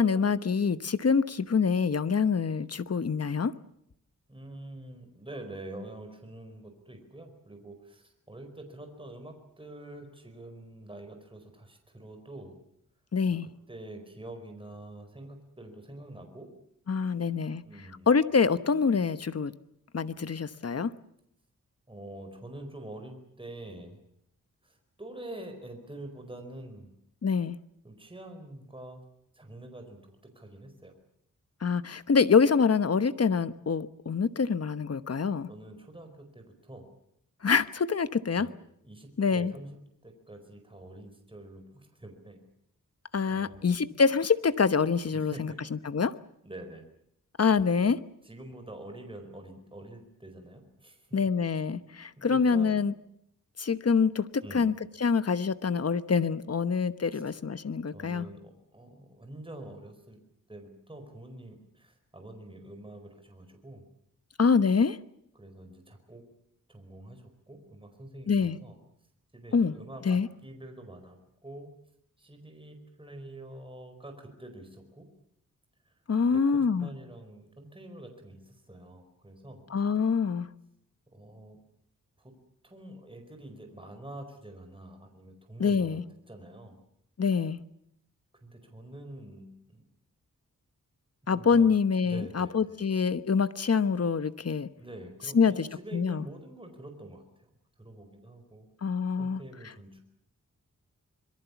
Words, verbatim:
음악이 지금 기분에 영향을 주고 있나요? 음 네네. 영향을 주는 것도 있고요. 그리고 어릴 때 들었던 음악들 지금 나이가 들어서 다시 들어도 네. 그때 기억이나 생각들도 생각나고 아 네네. 음 어릴 때 어떤 노래 주로 많이 들으셨어요? 어 저는 좀 어릴 때 또래 애들보다는 네. 좀 취향과 장르가 좀 독특하긴 했어요. 아 근데 여기서 말하는 어릴 때는 어 어느 때를 말하는 걸까요? 저는 초등학교 때부터 초등학교 때요? 네 이십 대 네. 삼십 대까지 다 어린 시절로 보기 때문에 아 어 이십 대 삼십 대까지 어린 시절로 네네. 생각하신다고요? 네네. 아 네. 지금보다 어리면 어린 어릴 때잖아요. 네네. 그러니까 그러면은 지금 독특한 음 그 취향을 가지셨다는 어릴 때는 어느 때를 말씀하시는 걸까요? 저는 어 어 완전 어렸을 때부터 부모님 아버님이 음악을 하셔 가지고 아 네. 그래서 인제 작곡 전공하셨고 음악 네. 선생님이셔서 집에 어 인제 음악 네. 악기들도 많았고 씨디 플레이어가 그때도 있었고 아. 레코드판이랑 턴테이블 같은 게 있었어요. 그래서 아. 어 보통 애들이 인제 만화 주제가나 아니면 동요를 네. 듣잖아요. 네. 근데 저는 뭔가 아버님의 네네네. 아버지의 음악 취향으로 이렇게 네. 그렇게 집에 있는 스며드셨군요. 모든 걸 들었던 것 같아요. 들어보기도 하고 아. 턴테이블 둔 주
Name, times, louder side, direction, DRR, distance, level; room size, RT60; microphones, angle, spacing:
voice 1, 0.0-3.5 13.1-13.5 16.9-17.6 18.1-19.5 19.9-20.9 27.2-27.6 31.6-35.5 37.4-38.5 39.2-39.5 43.1-45.5 45.9-46.1 47.4-48.0 51.1-52.9 53.6-54.7 55.0-58.3 64.4-65.0 68.3-68.6 69.5-69.7 70.1-70.3 76.1-76.9 79.7-80.5 85.6-86.0 87.2-87.6 91.3-94.7 95.3-95.7 95.9-96.2 98.8-99.4, left 5 dB, 50° left, 14 dB, 1.1 m, -25 dB
voice 2, 4.3-12.6 13.3-16.5 17.6-18.1 21.9-24.0 24.6-26.9 27.8-29.1 29.3-30.9 35.5-36.8 38.3-38.5 38.8-39.8 40.0-42.4 43.3-44.0 45.1-45.7 46.4-46.8 48.2-51.1 52.2-52.9 54.4-54.7 57.1-57.2 57.9-60.2 60.5-63.8 65.3-66.2 66.7-68.8 69.3-71.7 72.2-75.1 75.8-75.9 76.3-79.7 81.1-81.6 82.2-82.3 82.6-86.0 86.3-86.8 88.3-89.8 91.3-91.8 92.0-92.8 94.8-98.7 99.2-100.0, right 1 dB, 15° right, 5 dB, 4.7 m, -46 dB
26.0 x 22.5 x 7.1 m, 0.74 s
wide cardioid pair, 110°, 32 cm